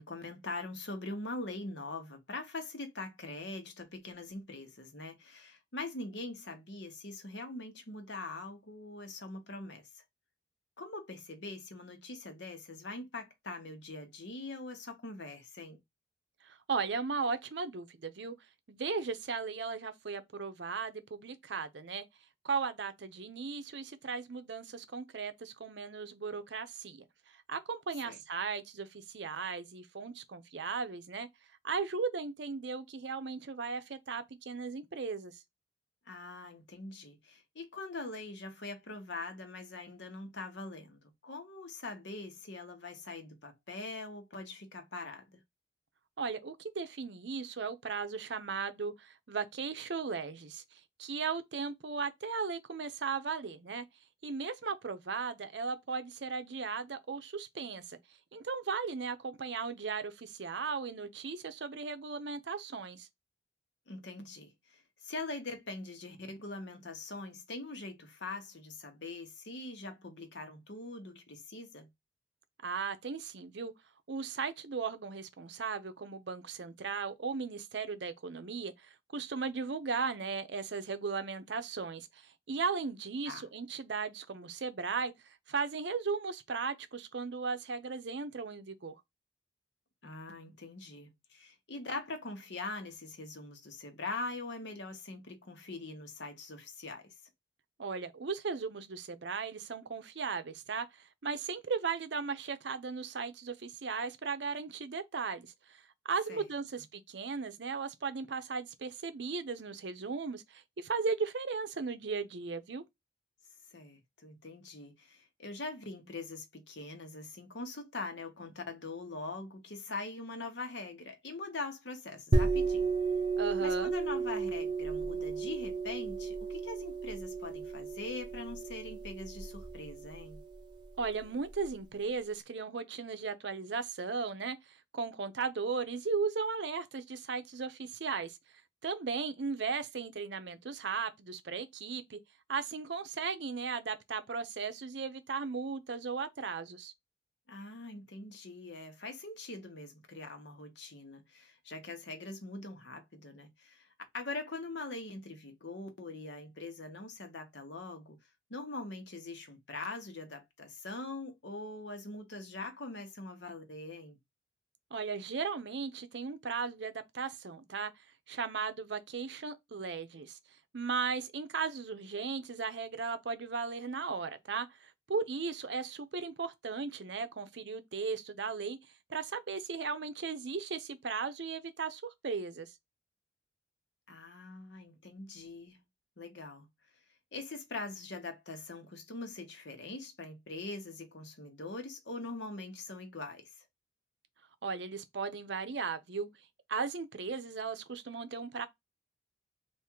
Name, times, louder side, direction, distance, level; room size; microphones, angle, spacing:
voice 1, 0.0-10.0 10.8-15.8 28.0-28.2 36.1-45.4 63.9-71.9 83.3-83.5 90.0-97.0 106.3-106.5 113.7-122.9 123.6-130.4 147.5-153.9 154.1-158.2 158.5-164.2 184.1-185.8 186.2-186.7 187.3-193.5, left 2 dB, 70° left, 1.0 m, -43 dB
voice 2, 16.4-18.3 18.7-22.0 22.4-27.0 27.5-31.3 31.6-35.3 46.2-53.8 54.2-58.0 58.3-63.1 72.6-73.7 74.1-85.1 85.5-89.0 97.8-100.9 101.2-112.8 123.4-123.9 131.0-134.6 134.9-138.4 138.8-142.2 142.5-146.9 164.9-167.9 168.3-170.4 170.7-178.8 179.1-182.7 194.6-196.3 196.7-198.7, right 5 dB, 70° right, 0.6 m, -36 dB
sound 1, 122.3-131.7, right 4 dB, 25° right, 0.7 m, -34 dB
3.6 x 2.5 x 4.4 m
head